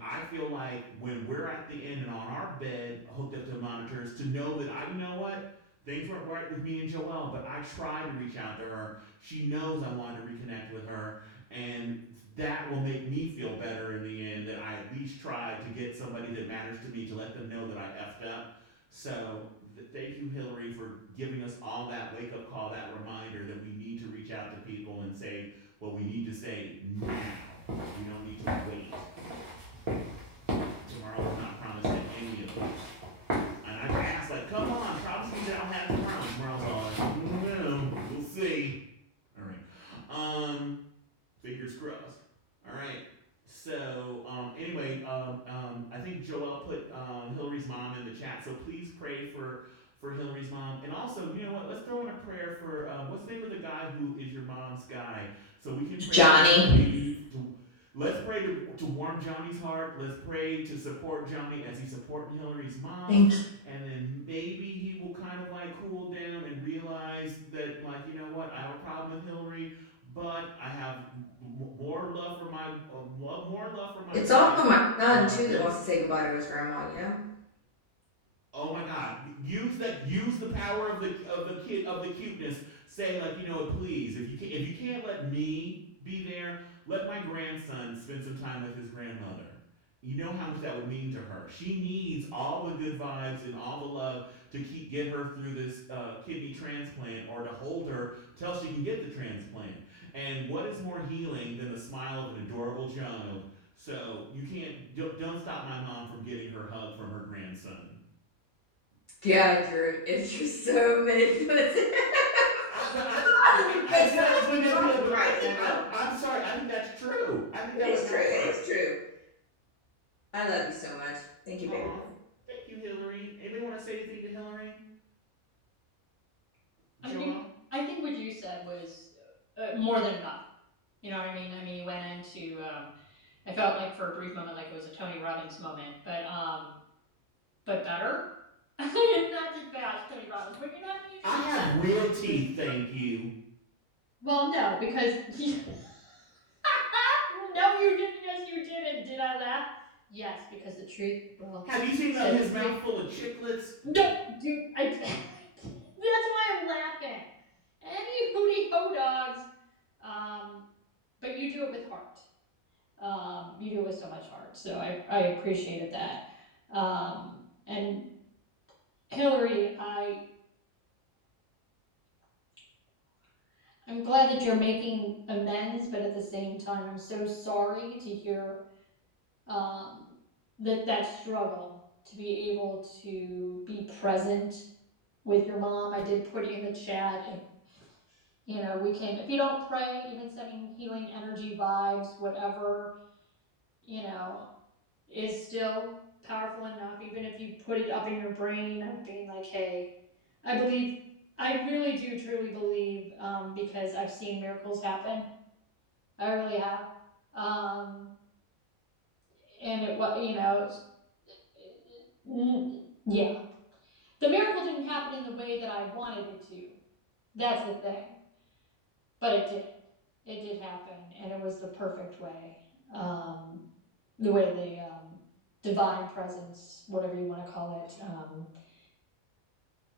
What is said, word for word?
I feel like when we're at the end and on our bed, hooked up to monitors, to know that I, you know what, things weren't right with me and Joelle, but I tried to reach out to her. She knows I wanted to reconnect with her, and that will make me feel better in the end, that I at least tried to get somebody that matters to me to let them know that I effed up. So th- thank you, Hillary, for giving us all that wake-up call, that reminder that we need to reach out to people and say what we need to say now. We don't need to wait. Tomorrow is not promised to any of us. And I asked, like, come on, promise me that I'll have tomorrow. Tomorrow's all like, no, we'll see. All right. Um, fingers crossed. All right. So, um, anyway, um, um, I think Joelle put um, Hillary's mom in the chat, so please pray for, for Hillary's mom. And also, you know what, let's throw in a prayer for, uh, what's the name of the guy who is your mom's guy? So we can pray Johnny. To, let's pray to, to warm Johnny's heart. Let's pray to support Johnny as he supports Hillary's mom. And then maybe he will kind of like cool down and realize that, like, you know what, I have a problem with Hillary, but I have more love for my, uh, more love for my. It's also my son too that wants to say goodbye to his grandma, you know. Oh my God! Use that. Use the power of the of the kid of the cuteness. Say, like, you know what? Please, if you can, if you can't let me be there, let my grandson spend some time with his grandmother. You know how much that would mean to her. She needs all the good vibes and all the love to keep get her through this uh, kidney transplant, or to hold her till she can get the transplant. And what is more healing than the smile of an adorable child? So you can't, don't, don't stop my mom from getting her hug from her grandson. Yeah, Drew, it's just so many puts. I'm sorry, I think that's true. I think that it's true. It's true. I love you so much. Thank you, baby. Aww. Thank you, Hillary. Anybody want to say anything to Hillary? I think, I think what you said was uh, more than enough. You know what I mean? I mean, you went into, um, I felt like for a brief moment like it was a Tony Robbins moment, but um, but better. Not just bash Tony Robbins, but you're not using I have real teeth, thank you. Well, no, because no, you didn't. Yes, you didn't. Did I laugh? Yes, because the truth. Well, have you seen that his mouth full of chiclets? No, dude. I. That's why I'm laughing. Any hootie ho dogs. Um, but you do it with heart. Um, you do it with so much heart. So I, I appreciated that. Um, and Hillary, I. I'm glad that you're making amends, but at the same time, I'm so sorry to hear um, that that struggle to be able to be present with your mom. I did put it in the chat, and you know, we can, if you don't pray, even sending healing energy vibes, whatever, you know, is still powerful enough. Even if you put it up in your brain of being like, hey, I believe. I really do truly believe, um, because I've seen miracles happen. I really have. Um, and it was, you know, it, it, yeah. The miracle didn't happen in the way that I wanted it to. That's the thing. But it did. It did happen, and it was the perfect way. Um, the way the um, divine presence, whatever you want to call it, um,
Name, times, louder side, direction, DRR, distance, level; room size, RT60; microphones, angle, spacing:
voice 1, 0.0-5.4 5.8-29.1 30.9-32.9 33.6-38.7 39.3-40.7 41.4-42.1 42.6-43.0 43.4-63.2 63.6-74.6 75.1-75.7 78.5-89.5 90.0-108.0 112.7-118.6 121.7-122.0 122.5-124.8 127.0-127.5 141.2-143.3 151.6-154.0, right 1 dB, 60° right, -7 dB, 0.6 m, -36 dB
sound 1, 27.0-38.2, right 1 dB, 90° right, 0.3 m, -36 dB
voice 2, 56.1-56.8 63.1-63.4 74.1-77.2 109.2-112.7 113.2-115.8 117.7-119.0 120.3-121.2 121.5-122.1, left 2 dB, 55° left, -7 dB, 0.7 m, -24 dB
voice 3, 127.7-129.0 129.6-130.3 131.0-132.9 133.4-136.7 137.7-138.2 138.8-141.7 142.2-142.4 144.2-146.2 146.6-149.6 150.1-151.1 151.4-151.6 152.2-152.7 153.8-157.2 157.8-159.4 160.0-160.6 161.2-162.0 163.0-167.4 167.7-168.0 169.1-170.2 173.9-178.5 179.5-180.1 180.6-181.8 182.0-184.6 185.2-187.4 188.5-192.9 193.9-194.4 195.1-195.9 196.2-199.8 200.4-200.9 201.4-205.2 206.2-206.8 207.3-208.1 209.5-210.8 211.3-212.8 213.1-213.4 214.2-216.6 217.3-218.1 219.2-219.7 220.2-222.5 222.9-223.6 224.2-225.2 225.6-228.5, right 1 dB, 10° left, -9 dB, 0.8 m, -32 dB
2.3 x 2.1 x 2.7 m, 0.75 s
omnidirectional pair, 1.5 m